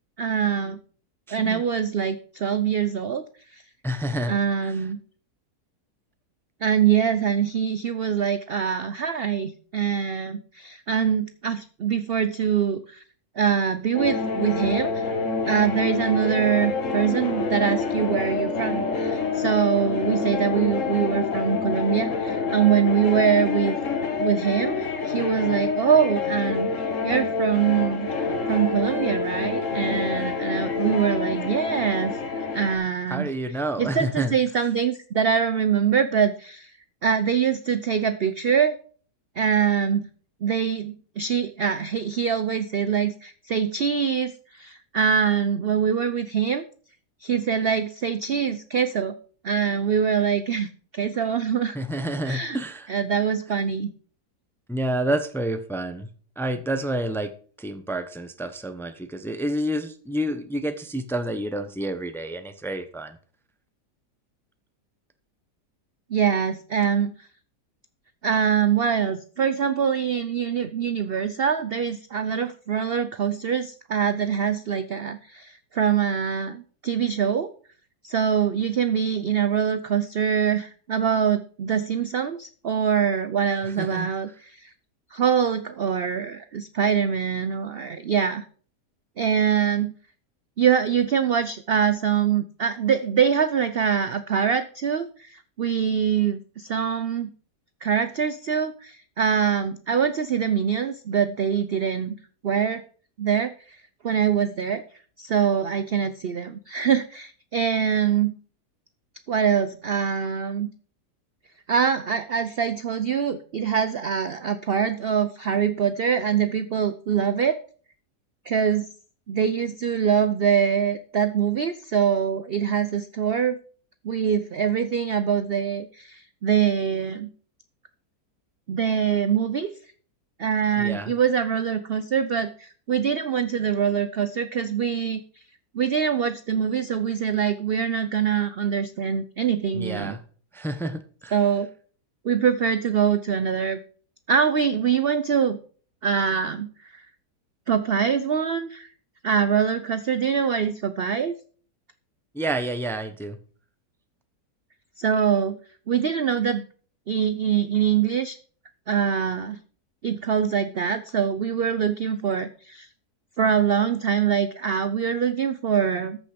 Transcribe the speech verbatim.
uh, and I was like twelve years old. Um, and yes, and he he was like, uh, "Hi," um, and af before to uh, be with with him, uh, there is another person that asks you where are you from. So we say that we we were from Colombia, and when we were with with him, he was like, "Oh, and you're from from Colombia, right?" And, and we were like, "Yes." How And do you know? he started to say some things that I don't remember, but uh, they used to take a picture, and they she uh, he, he always said like say cheese, and when we were with him, he said like say cheese, queso, and we were like queso. uh, that was funny. Yeah, that's very fun. I That's why I like theme parks and stuff so much because it, it's just you you get to see stuff that you don't see every day, and it's very fun. Yes. Um. Um. What else? For example, in Uni- Universal, there is a lot of roller coasters uh, that has like a from a T V show. So you can be in a roller coaster about The Simpsons, or what else about Hulk or Spider-Man, or yeah. And you you can watch uh, some. Uh, they they have like a, a parrot too, with some characters too. Um, I went to see the Minions, but they didn't were there when I was there, so I cannot see them. And what else? Um, uh, I, as I told you, it has a, a part of Harry Potter, and the people love it because they used to love the that movie. So it has a store with everything about the the the movies. And it Yeah. was a roller coaster, but we didn't went to the roller coaster because we we didn't watch the movie, so we said like we are not gonna understand anything, you know. Yeah. So we prefer to go to another. Ah, we we went to um Popeyes one, uh, roller coaster. Do you know what is Popeyes? Yeah, yeah, yeah, I do. So we didn't know that in, in, in English, uh, it calls like that. So we were looking for for a long time, like uh, we are looking for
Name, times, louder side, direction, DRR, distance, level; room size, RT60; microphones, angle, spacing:
voice 1, 0.2-0.8 1.3-3.2 3.5-3.6 4.3-5.0 6.6-13.0 13.4-15.1 15.5-23.8 24.2-36.7 37.0-38.8 39.4-40.1 40.4-46.6 47.2-49.1 49.4-51.8 52.2-52.6 52.9-53.9 66.1-67.1 68.2-77.5 78.0-84.7 85.1-88.5 89.2-89.9 90.6-97.3 97.8-102.1 102.4-102.8 103.2-103.8 104.0-104.8 105.2-108.3 109.3-110.7 111.7-117.6 118.5-118.9 119.3-123.6 124.0-127.3 128.7-129.7 130.4-135.2 135.7-140.2 141.3-141.7 142.2-143.8 144.3-145.6 146.0-147.1 147.7-148.9 149.2-151.3 155.0-155.6 155.9-156.7 157.1-158.4 158.9-159.6 160.0-162.9 163.4-166.2, right 7 dB, 60° right, 12 dB, 0.6 m, -24 dB
voice 2, 1.3-1.6 3.8-4.3 4.6-4.7 33.1-34.3 51.7-52.9 54.7-56.1 56.4-57.3 57.6-63.2 83.8-84.1 130.8-131.1 139.7-140.2 140.5-141.3 152.3-153.4, right 1 dB, ahead, 9 dB, 0.7 m, -29 dB
sound 1, 13.9-32.7, left 4 dB, 50° left, 1.7 m, -27 dB
14.0 x 6.3 x 5.1 m, 0.43 s
omnidirectional pair, 1.8 m